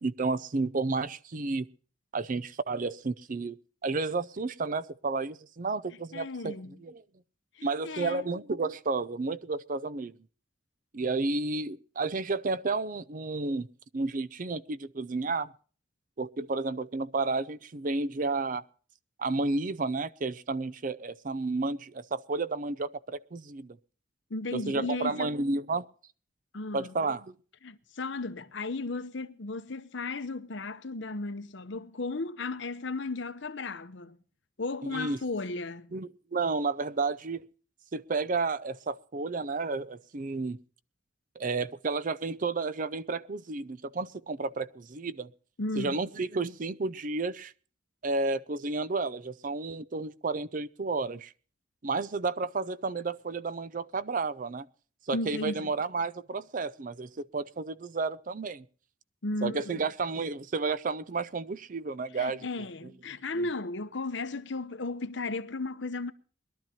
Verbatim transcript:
Então, assim, por mais que a gente fale assim que... Às vezes assusta, né? Você falar isso, assim, não, tem que cozinhar por sete dias. Mas, assim, ela é muito gostosa, muito gostosa mesmo. E aí, a gente já tem até um, um, um jeitinho aqui de cozinhar, porque, por exemplo, aqui no Pará a gente vende a, a maniva, né? Que é justamente essa, mandi essa folha da mandioca pré-cozida. Então, você já compra a maniva, ah, pode falar. Só uma dúvida, aí você, você faz o prato da maniçoba com a, essa mandioca brava, ou com Isso. a folha? Não, na verdade, você pega essa folha, né, assim... É, porque ela já vem toda, já vem pré-cozida. Então, quando você compra pré-cozida, hum. você já não fica os cinco dias é, cozinhando ela. Já são em torno de quarenta e oito horas. Mas você dá para fazer também da folha da mandioca brava, né? Só que aí vai demorar mais o processo. Mas aí você pode fazer do zero também. Hum. Só que assim, gasta muito, você vai gastar muito mais combustível, né? Gás. É. Ah, não. Eu confesso que eu optaria por uma coisa mais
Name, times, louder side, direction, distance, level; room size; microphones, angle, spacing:
voice 1, 0.0-1.7 2.1-3.6 3.8-6.6 6.8-7.0 7.6-10.1 10.9-13.7 13.9-15.5 16.2-18.6 19.2-23.8 24.5-25.8 26.7-27.4 34.8-35.2 35.9-37.5 37.9-40.6 41.4-45.3 45.8-47.5 48.0-51.3 51.8-54.7 55.1-58.6 59.4-62.5 63.3-63.5, right 3 dB, 40° right, 0.5 m, -31 dB
voice 2, 6.1-6.7 7.6-8.3 24.3-25.4 26.5-26.9 27.6-34.2 34.6-35.9 45.6-46.0 55.1-55.7 59.2-59.8 62.1-66.1, left 3 dB, 65° left, 0.9 m, -35 dB
22.0 x 12.0 x 2.9 m
head